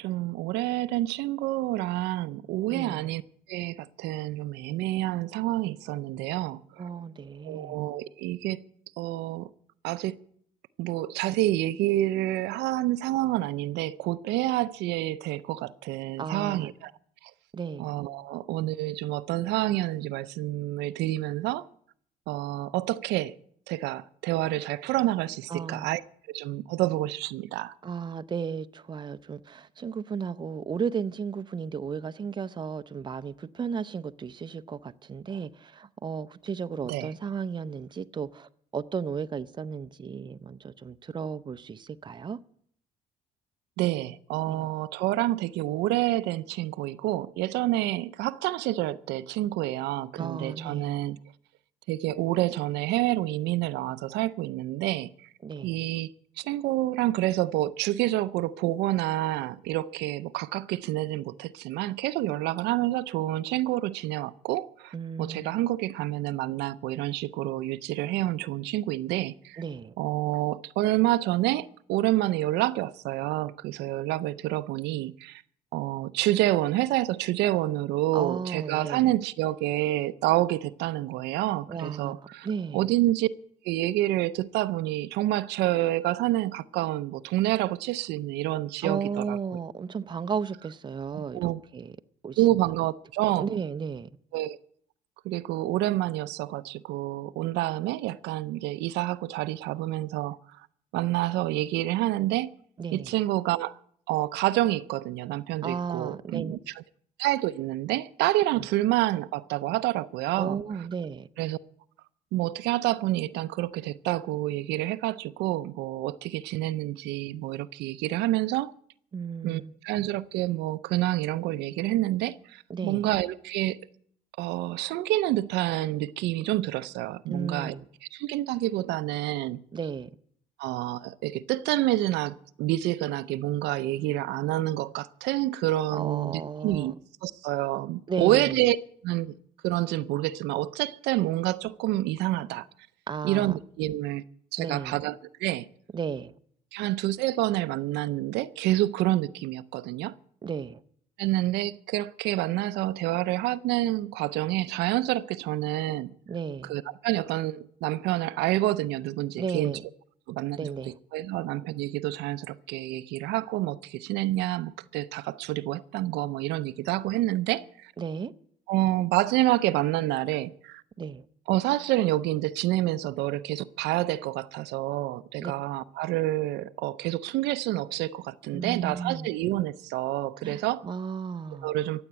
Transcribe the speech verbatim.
좀 오래된 친구랑 오해 네. 아닌 오해 같은 좀 애매한 상황이 있었는데요. 어 네. 어 이게 어 아직 뭐 자세히 얘기를 한 상황은 아닌데 곧 해야지 될 것 같은 아 상황이라 네. 어 오늘 좀 어떤 상황이었는지 말씀을 드리면서 어 어떻게 제가 대화를 잘 풀어나갈 수 있을까 아. 아이디어를 좀 얻어보고 싶습니다. 아 네. 좋아요. 좀 친구분하고 오래된 친구분인데 오해가 생겨서 좀 마음이 불편하신 것도 있으실 것 같은데 어 구체적으로 어떤 네. 상황이었는지 또 어떤 오해가 있었는지 먼저 좀 들어볼 수 있을까요? 네. 네. 어 저랑 되게 오래된 친구이고 예전에 그 학창 시절 때 친구예요. 근데 아 네. 저는 되게 오래전에 해외로 이민을 나와서 살고 있는데 네. 이 친구랑 그래서 뭐 주기적으로 보거나 이렇게 뭐 가깝게 지내진 못했지만 계속 연락을 하면서 좋은 친구로 지내왔고 뭐 제가 음 한국에 가면은 만나고 이런 식으로 유지를 해온 좋은 친구인데 네. 어 얼마 전에 오랜만에 연락이 왔어요. 그래서 연락을 들어보니 어 주재원 회사에서 주재원으로 아 제가 네. 사는 지역에 나오게 됐다는 거예요. 와 그래서 네. 어딘지 얘기를 듣다 보니 정말 제가 사는 가까운 뭐 동네라고 칠 수 있는 이런 어 지역이더라고요. 엄청 반가우셨겠어요. 너무 이렇게 너무 오심을 듣고. 반가웠죠. 네네. 네. 그리고 오랜만이었어 가지고 온 다음에 약간 이제 이사하고 자리 잡으면서 만나서 얘기를 하는데 이 네. 친구가 어 가정이 있거든요. 남편도 아 있고 음 네네. 딸도 있는데 딸이랑 네. 둘만 왔다고 하더라고요. 어 네. 그래서 뭐 어떻게 하다 보니 일단 그렇게 됐다고 얘기를 해 가지고 뭐 어떻게 지냈는지 뭐 이렇게 얘기를 하면서 음 음. 자연스럽게 뭐 근황 이런 걸 얘기를 했는데 네. 뭔가 이렇게 어 숨기는 듯한 느낌이 좀 들었어요. 뭔가 이렇게 음 숨긴다기보다는 네. 어 이렇게 뜨뜻미지나 미지근하게 뭔가 얘기를 안 하는 것 같은 그런 느낌이 어 있었어요. 뭐에 네네. 대한 그런지는 모르겠지만 어쨌든 뭔가 쪼끔 이상하다 이런 아 느낌을 제가 네. 받았는데 네. 한 두세 번을 만났는데 계속 그런 느낌이었거든요. 네. 그랬는데 그렇게 만나서 대화를 하는 과정에 자연스럽게 저는 네. 그 남편이 어떤 남편을 알거든요, 누군지 네. 개인적으로도 만난 적도 네네. 있고 해서 남편 얘기도 자연스럽게 얘기를 하고 뭐 "어떻게 지냈냐?" 뭐 "그때 다 같이 우리 뭐 했던 거." 뭐 이런 얘기도 하고 했는데 네. 어 마지막에 만난 날에 네. 어 "사실은 여기 인제 지내면서 너를 계속 봐야 될 것 같아서 네. 내가 말을 어 계속 숨길 수는 없을 것 같은데 나 사실 음. 이혼했어. 그래서 아. 너를 좀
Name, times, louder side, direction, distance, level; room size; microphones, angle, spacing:
voice 1, 0.0-3.2 3.5-6.9 7.4-8.6 9.0-9.5 9.8-10.2 10.8-16.9 17.8-21.7 22.3-23.4 23.7-26.0 26.3-27.7 36.9-37.1 43.8-51.2 51.9-55.3 55.6-69.6 70.0-75.4 75.7-82.5 82.7-83.3 83.6-89.6 91.1-91.6 92.4-93.5 94.3-94.6 95.2-100.4 100.9-102.5 102.9-103.8 104.1-106.6 107.2-110.6 111.4-111.6 112.3-118.7 119.4-123.8 124.4-127.8 128.1-129.6 130.6-136.9 137.2-138.8 139.0-139.3 139.6-142.7 143.2-144.2 144.5-145.7 146.7-150.1 151.2-156.1 156.7-159.7 160.3-160.7 161.1-167.9 168.7-170.8 171.5-180.8 181.6-182.0, right 16 dB, 85° right, 0.6 m, -28 dB
voice 2, 2.7-3.1 6.8-7.8 16.2-16.7 17.5-17.9 25.5-25.9 27.8-42.4 44.5-44.7 50.2-51.0 55.4-55.9 64.9-65.5 69.6-70.0 78.1-79.1 81.7-82.1 82.4-82.9 88.8-91.9 92.2-92.4 93.4-94.1 102.8-103.1 105.6-106.6 108.6-108.7 110.4-111.3 119.1-119.7 122.7-123.1 127.3-127.8 129.7-130.1 135.9-136.9 138.1-138.6 143.1-143.6 144.6-145.0 145.9-146.3 150.4-150.8 156.3-156.7 159.4-159.8 160.6-160.9 168.0-168.3 171.0-171.2 175.4-175.5 178.5-179.3 180.4-181.7, right 6 dB, 25° right, 0.6 m, -34 dB
14.0 x 7.9 x 9.8 m
cardioid pair, 110°, 17 cm